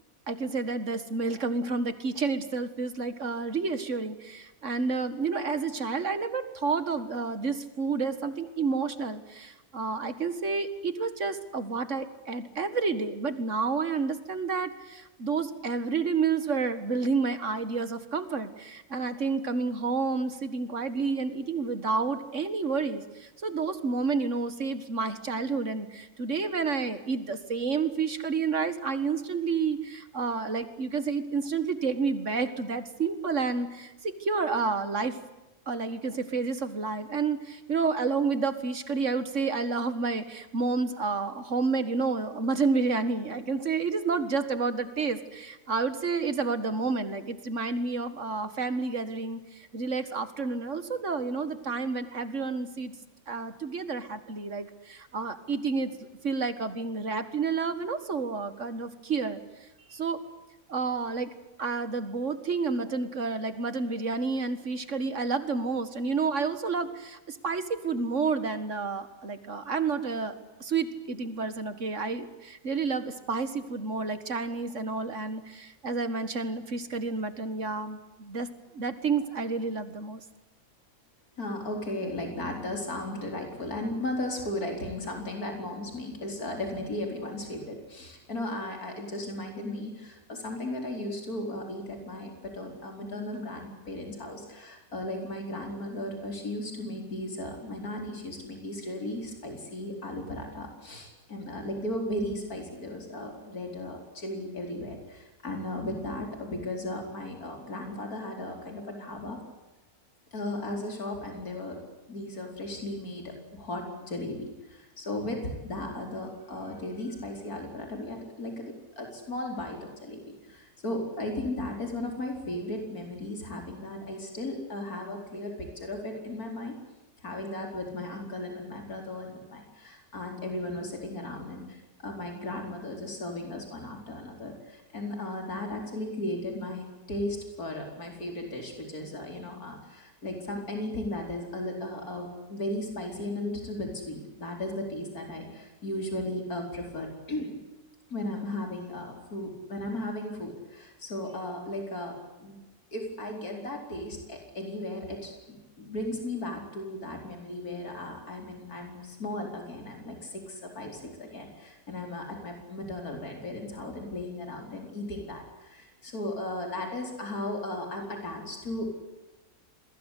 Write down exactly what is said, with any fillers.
I can say that the smell coming from the kitchen itself is like uh, reassuring. And uh, you know, as a child, I never thought of uh, this food as something emotional. Uh, I can say it was just uh, what I ate every day. But now I understand that those everyday meals were building my ideas of comfort. And I think coming home, sitting quietly, and eating without any worries. So those moments, you know, saves my childhood. And today, when I eat the same fish curry and rice, I instantly, uh, like you can say, it instantly take me back to that simple and secure uh, life. Uh, like you can say phases of life. And you know, along with the fish curry, I would say I love my mom's uh, homemade, you know, mutton biryani. I can say it is not just about the taste. I would say it's about the moment. Like it's remind me of uh, family gathering, relaxed afternoon, and also the, you know, the time when everyone sits uh, together happily. Like uh, eating it feel like uh, being wrapped in a love and also uh, kind of care. So uh, like uh, the both thing, uh, mutton cur- like mutton biryani and fish curry, I love the most. And you know, I also love spicy food more than the, like uh, I'm not a sweet eating person. Okay, I really love spicy food more, like Chinese and all. And as I mentioned, fish curry and mutton, yeah, that's that things I really love the most. Uh, okay, like that does sound delightful. And mother's food, I think something that moms make is uh, definitely everyone's favorite. You know, I, I it just reminded me of something that I used to uh, eat at my patern, uh, maternal grandparents' house. Uh, like my grandmother, uh, she used to make these. Uh, my nanny, she used to make these really spicy aloo paratha, and uh, like they were very spicy. There was uh, red uh, chili everywhere, and uh, with that, uh, because uh, my uh, grandfather had a kind of a dhaba uh, as a shop, and there were these uh, freshly made hot jalebi. So with the other uh, really spicy aloo paratha, we had like a, a small bite of jalebi. So I think that is one of my favorite memories. Having that, I still uh, have a clear picture of it in my mind. Having that with my uncle and with my brother and with my aunt, everyone was sitting around, and uh, my grandmother just serving us one after another, and uh, that actually created my taste for uh, my favorite dish, which is uh, you know uh, like some anything that is a, lit- uh, uh, very spicy and a little bit sweet. That is the taste that I usually uh, prefer when I'm having uh, food. When I'm having food, so uh, like uh, if I get that taste a- anywhere, it brings me back to that memory where uh, I'm in, I'm small again. I'm like six or five, six again, and I'm uh, at my maternal grandparents' house and playing around and eating that. So uh, that is how uh, I'm attached to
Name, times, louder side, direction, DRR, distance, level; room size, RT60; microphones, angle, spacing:
voice 1, 0.3-35.2 35.7-49.4 49.7-52.9 53.3-56.0 56.2-59.4 59.9-60.2 60.7-61.3 61.6-78.5 78.7-80.2, right 4 dB, 55° right, 11 dB, 2.1 m, -30 dB
voice 2, 81.4-109.4 110.3-111.8 112.1-126.8 127.2-147.6 148.1-152.6 152.9-168.8, left 1 dB, 80° left, 2 dB, 5.0 m, -36 dB
28.5 x 22.0 x 8.4 m, 1.0 s
omnidirectional pair, 1.6 m